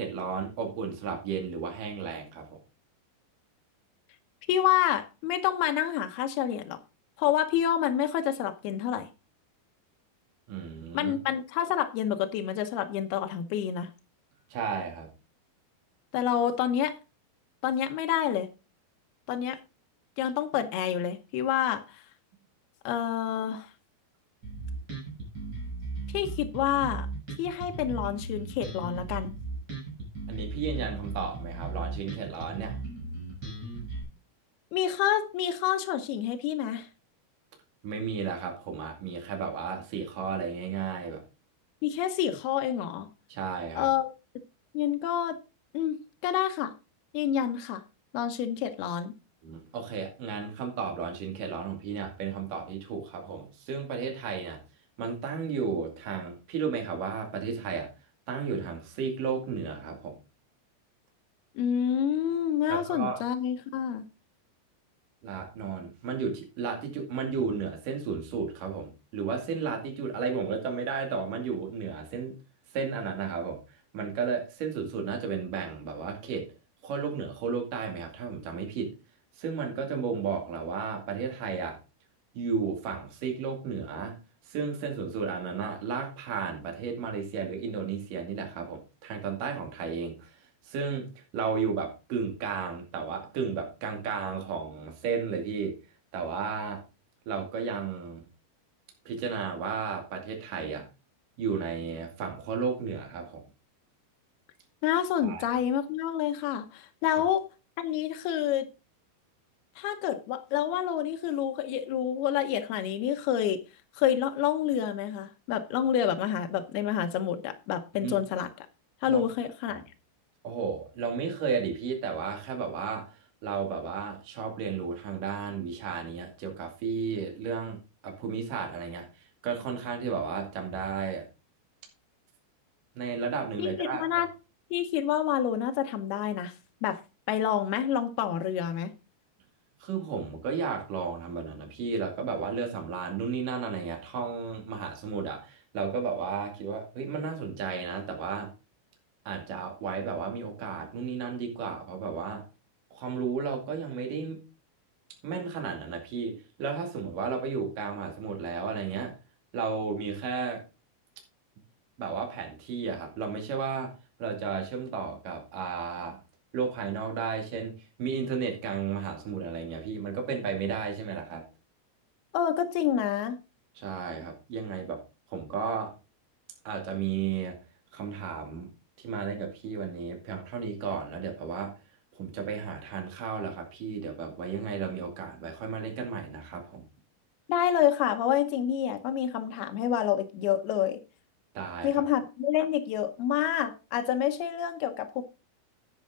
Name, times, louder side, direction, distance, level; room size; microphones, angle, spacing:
voice 1, 0.0-2.6 10.5-11.1 14.5-15.1 30.3-32.8 37.8-41.2 43.3-43.9 49.4-54.6 55.0-57.9 58.3-60.2 62.7-63.2 65.2-72.4 72.7-73.6 73.9-76.5 76.8-78.9 79.4-81.8 82.3-84.2 84.5-90.4 90.7-95.8 96.1-96.8 97.3-98.2 99.0-100.9 101.4-103.4 105.2-105.5 118.0-118.2 119.1-119.2 119.7-119.8 120.4-129.1 129.4-131.3 132.9-134.2 139.8-148.5 149.2-152.4 152.9-154.4 155.2-159.1 159.5-160.6 162.0-163.9 164.2-166.2 166.5-167.7 168.0-171.5 173.8-175.0 175.3-176.0 176.6-177.6 177.9-178.7 179.0-181.7 182.1-186.8 191.5-192.0, right 6 dB, 50° right, 3.4 m, -33 dB
voice 2, 4.5-6.8 7.2-9.1 10.9-13.9 16.1-16.9 17.6-18.5 19.3-19.6 20.2-22.0 22.8-23.7 26.1-27.1 27.4-29.3 34.7-36.9 41.8-43.1 43.8-44.1 44.7-45.4 45.7-46.7 47.1-47.8 48.1-49.2 61.6-64.0 104.8-107.5 107.8-108.7 109.8-113.6 114.0-118.5 119.0-119.8 133.6-134.3 134.7-136.5 136.8-137.0 137.3-138.9 172.3-173.4 187.5-191.0 191.8-195.2, left 10 dB, 80° left, 2.3 m, -28 dB
Bass guitar, 24.4-34.0, right 3 dB, 20° right, 6.7 m, -37 dB
11.0 x 8.8 x 3.7 m
omnidirectional pair, 5.8 m